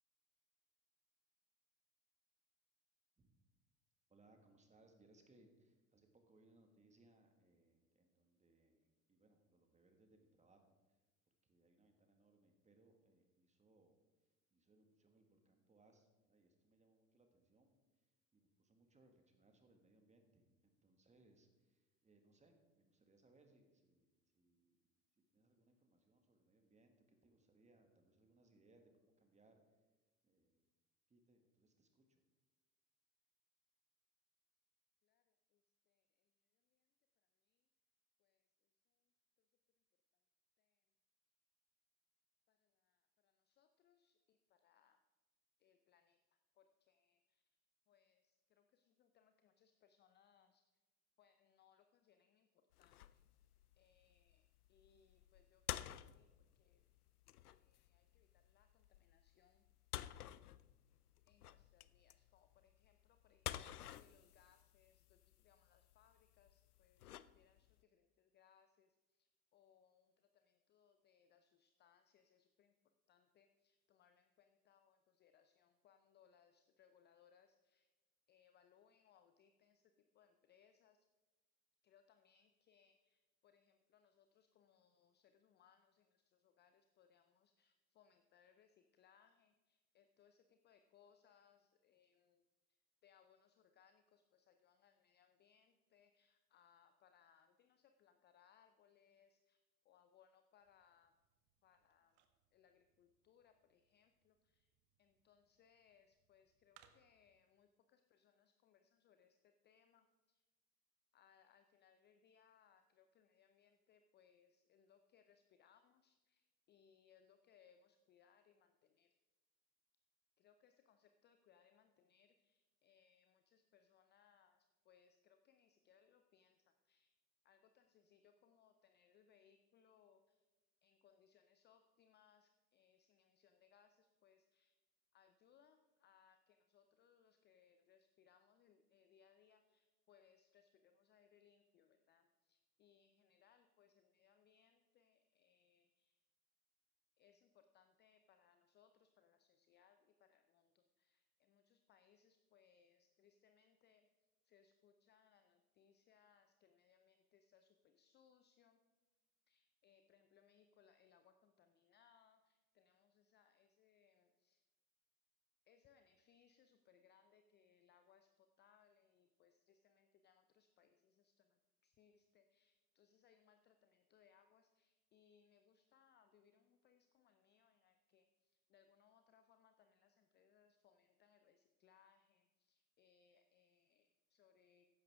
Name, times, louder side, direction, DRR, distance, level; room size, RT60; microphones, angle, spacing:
voice 1, 4.1-14.0 14.5-24.8 25.1-29.8 30.2-30.6 31.1-32.2, right 2 dB, 15° right, 5 dB, 1.7 m, -72 dB
voice 2, 35.0-36.9 37.4-37.7 38.2-39.1 39.4-39.5 39.8-39.9 40.6-40.8 42.5-45.0 45.6-47.4 47.9-50.6 51.2-53.2 53.8-56.9 57.5-59.7 61.2-72.7 73.1-77.9 78.3-81.1 81.8-92.4 92.7-101.1 101.6-102.2 102.5-104.7 105.0-110.5 111.1-119.1 120.4-127.2 127.4-130.5 130.8-134.8 135.1-146.2 147.2-158.8 159.5-164.6 165.6-184.9, left 8 dB, 25° left, 8 dB, 0.5 m, -73 dB
sound 1, 52.7-67.8, left 13 dB, 70° left, 0.5 m, -52 dB
sound 2, 100.6-107.4, right 10 dB, 40° right, 1.1 m, -75 dB
14.5 x 10.5 x 3.5 m, 1.2 s
figure-of-eight pair, 75°, 46 cm